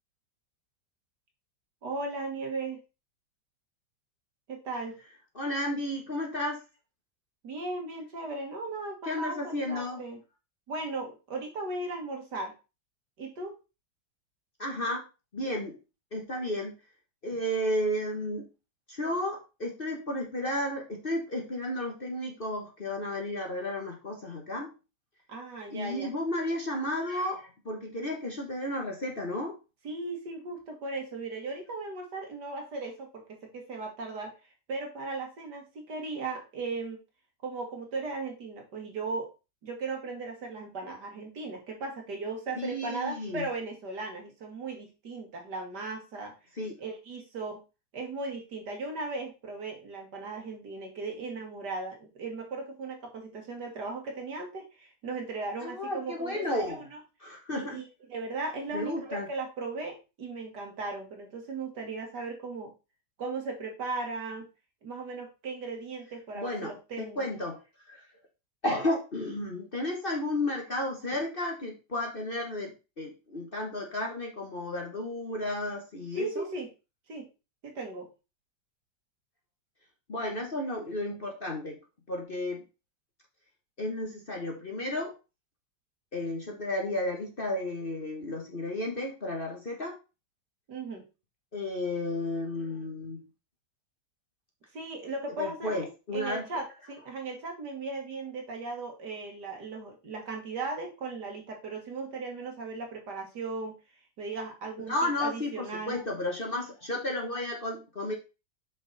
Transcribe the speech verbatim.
Hola, Nieve, ¿qué tal? Hola Andy, ¿cómo estás? Bien, bien chévere. No, nada, ¿Qué pasaba andas a haciendo? saludarte. Bueno, ahorita voy a ir a almorzar. ¿Y tú? Ajá, bien, está bien. Eh, yo estoy por esperar, estoy esperando a los técnicos que van a venir a arreglar unas cosas acá. Ah, ya, Y ya. vos me habías llamado porque querías que yo te dé una receta, ¿no? Sí, sí, justo por eso. Mira, yo ahorita voy a almorzar y no va a hacer eso porque sé que se va a tardar, pero para la cena sí quería, em, como, como tú eres argentina, pues yo, yo quiero aprender a hacer las empanadas argentinas. ¿Qué pasa? Que yo sé hacer empanadas, pero Sí, venezolanas, y son muy distintas. La masa, sí, el guiso, es muy distinta. Yo una vez probé la empanada argentina y quedé enamorada. Eh, me acuerdo que fue una capacitación del trabajo que tenía antes, nos entregaron así ¡ah, como qué que un bueno! desayuno. Y, y de verdad es la Me única vez que gustan. las probé y me encantaron, pero entonces me gustaría saber cómo, cómo se preparan, más o menos qué ingredientes para ver si los Bueno, te tengo. cuento. ¿Tenés algún mercado cerca que pueda tener de, de- tanto de carne como verduras y Sí, sí, eso? sí, sí, sí tengo. Bueno, eso es lo, lo importante, porque es necesario. Primero, eh, yo te daría la lista de los ingredientes para la receta. Ujú. Em, Sí, lo que puedes hacer es Después, en una el vez que... chat, sí, ajá, en el chat me envías bien detallado eh, la- los- las cantidades con la lista, pero sí me gustaría al menos saber la preparación, me digas algún No, tip no, sí, por adicional. supuesto, pero yo más, yo te los voy a con- comentar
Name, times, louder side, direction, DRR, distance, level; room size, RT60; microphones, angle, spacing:
voice 1, 1.8-2.8 4.5-5.0 7.4-10.2 10.7-12.5 13.2-13.5 25.3-26.1 29.8-34.3 34.7-37.0 37.4-39.3 39.6-46.3 46.8-47.6 47.9-57.0 57.5-62.7 63.2-64.5 64.8-67.3 76.2-76.7 77.1-77.3 77.6-78.1 90.7-91.1 94.7-103.8 104.2-106.0, right 3 dB, 65° right, 3 dB, 2.2 m, -37 dB
voice 2, 5.3-6.6 9.0-10.0 14.6-15.0 15.3-15.7 16.1-16.7 17.2-18.5 18.9-24.7 25.7-29.6 42.6-43.5 46.6-46.7 55.6-56.9 57.2-57.8 58.7-59.3 66.3-67.6 67.9-68.0 68.6-76.5 80.1-81.8 82.1-82.6 83.8-85.1 86.1-90.0 91.5-93.2 95.4-96.5 104.8-108.1, left 1 dB, 35° left, 1 dB, 1.2 m, -33 dB
5.9 x 5.5 x 4.0 m, 0.29 s
omnidirectional pair, 2.0 m